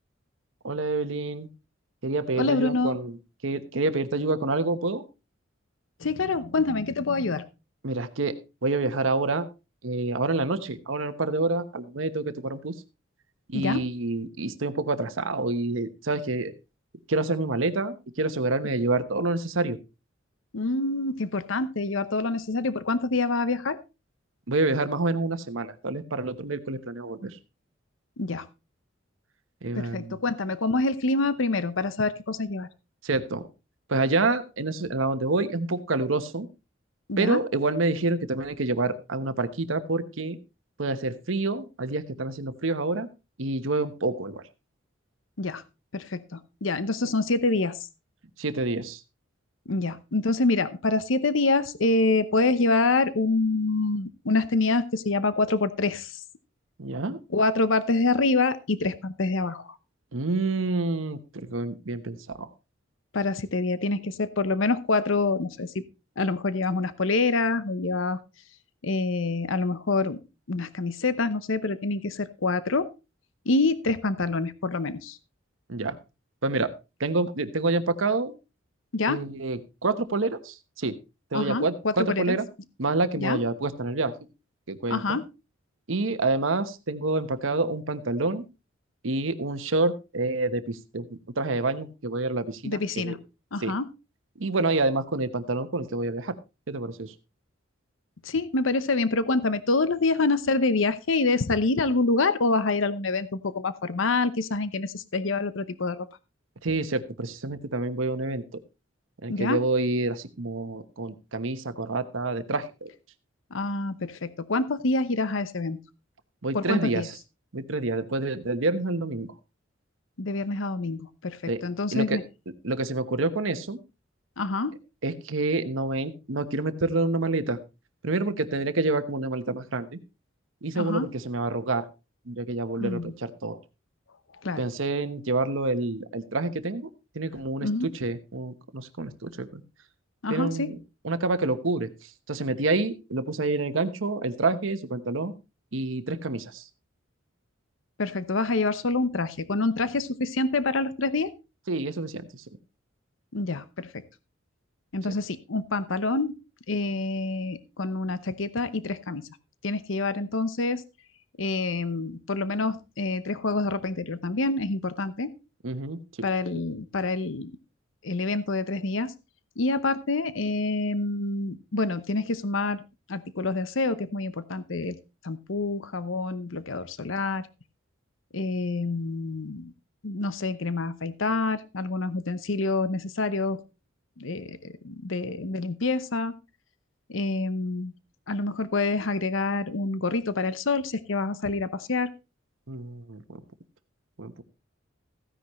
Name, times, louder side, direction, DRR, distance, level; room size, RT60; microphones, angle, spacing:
voice 1, 0.6-1.5 2.0-3.1 3.4-5.0 7.8-9.5 9.8-12.7 13.5-16.5 17.1-19.8 24.5-27.4 29.6-30.2 33.0-33.4 33.9-36.5 37.2-40.4 40.8-43.1 43.4-44.4 48.4-49.0 56.8-57.2 60.1-62.5 75.7-76.0 76.4-76.7 77.0-78.3 79.1-81.0 81.3-82.4 82.8-84.1 84.7-85.2 85.9-88.4 89.0-93.1 93.6-93.7 94.4-96.4 96.7-97.1 106.6-108.4 109.2-112.9 116.4-117.1 117.5-119.3 121.5-121.6 121.9-122.2 122.6-123.8 125.0-127.6 128.0-130.0 130.6-131.9 132.3-133.6 134.6-136.9 137.1-137.7 137.9-139.6 140.3-140.8 141.0-145.3 145.7-146.7 151.7-152.4 165.6-166.0 192.7-193.4 194.2-194.4, right 2 dB, 85° right, 11 dB, 1.1 m, -28 dB
voice 2, 2.4-3.0 6.0-7.4 13.5-13.9 20.5-23.8 28.2-28.5 29.8-32.7 37.1-37.4 45.4-45.6 45.9-47.9 49.7-56.2 57.3-59.8 63.1-65.8 66.2-68.2 68.8-70.2 70.5-72.9 73.5-75.2 78.9-79.2 81.3-82.4 83.2-83.4 84.9-85.2 92.6-93.2 93.5-93.9 98.2-106.1 109.3-109.6 113.5-115.8 116.5-117.1 120.2-122.2 124.4-124.8 130.7-131.1 132.8-133.1 134.4-134.7 137.6-137.9 140.2-140.7 148.0-151.3 153.3-154.0 154.9-156.3 156.7-159.3 159.6-160.8 161.4-165.3 166.2-167.5 168.0-169.1 169.6-172.8 173.1-175.0 175.2-177.5 178.3-179.7 180.0-183.6 184.2-186.3 187.1-187.9 188.3-192.1, left 3 dB, 80° left, 14 dB, 0.8 m, -26 dB
15.5 x 10.0 x 3.1 m, 0.27 s
head